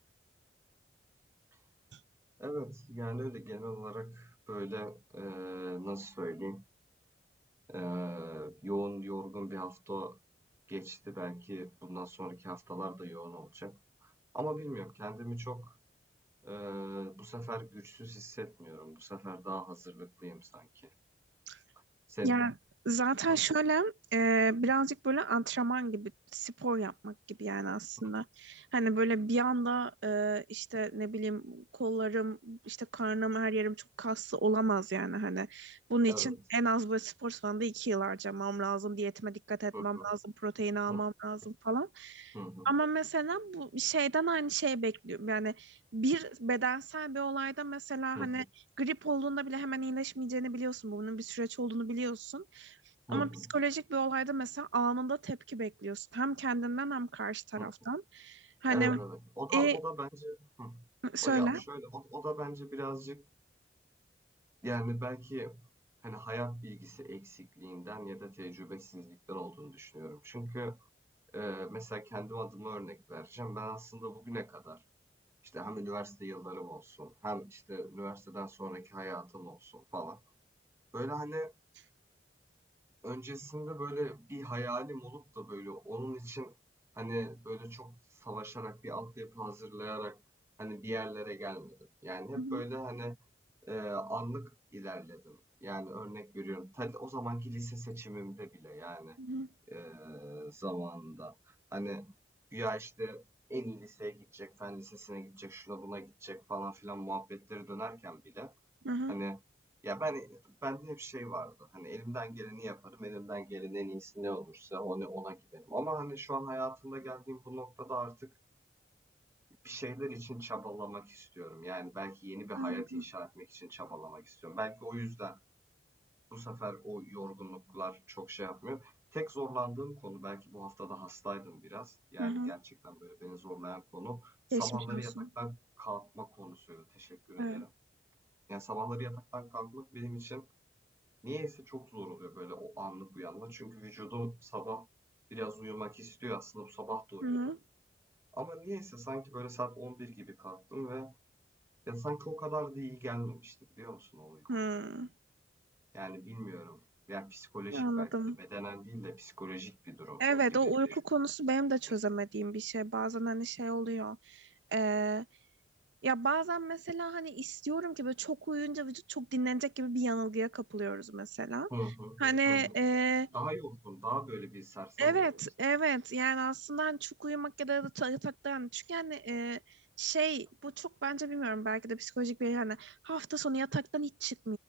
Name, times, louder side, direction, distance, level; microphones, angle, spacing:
voice 1, 2.4-6.6 7.7-10.2 10.7-15.8 16.4-20.9 22.1-22.4 23.3-23.4 28.0-28.1 36.1-36.4 39.7-40.1 40.9-41.0 42.3-42.7 48.1-48.5 53.1-53.5 57.6-57.7 58.7-60.9 61.2-63.3 64.6-65.7 66.0-70.8 71.3-74.8 75.4-80.2 80.9-81.5 83.0-86.6 86.9-90.2 90.6-93.2 93.6-99.2 99.7-102.1 102.5-103.2 103.5-108.5 109.1-109.4 109.8-118.3 119.6-125.4 126.3-137.7 138.5-140.5 141.2-144.9 145.3-147.5 148.3-151.1 151.9-154.5 155.9-160.2 160.5-161.0 171.7-172.7 173.3-175.3, right 1 dB, 15° right, 0.9 m, -41 dB
voice 2, 22.8-42.3 42.6-48.4 48.8-52.7 53.1-59.0 59.5-59.8 61.0-61.6 92.3-92.6 99.2-99.5 108.8-109.1 122.6-123.0 132.2-132.5 134.5-135.3 137.4-137.7 147.2-147.6 154.5-155.1 157.7-158.4 160.2-165.2 166.0-171.7 172.2-173.3 175.0-179.6 180.0-184.6, right 4 dB, 80° right, 0.7 m, -32 dB
head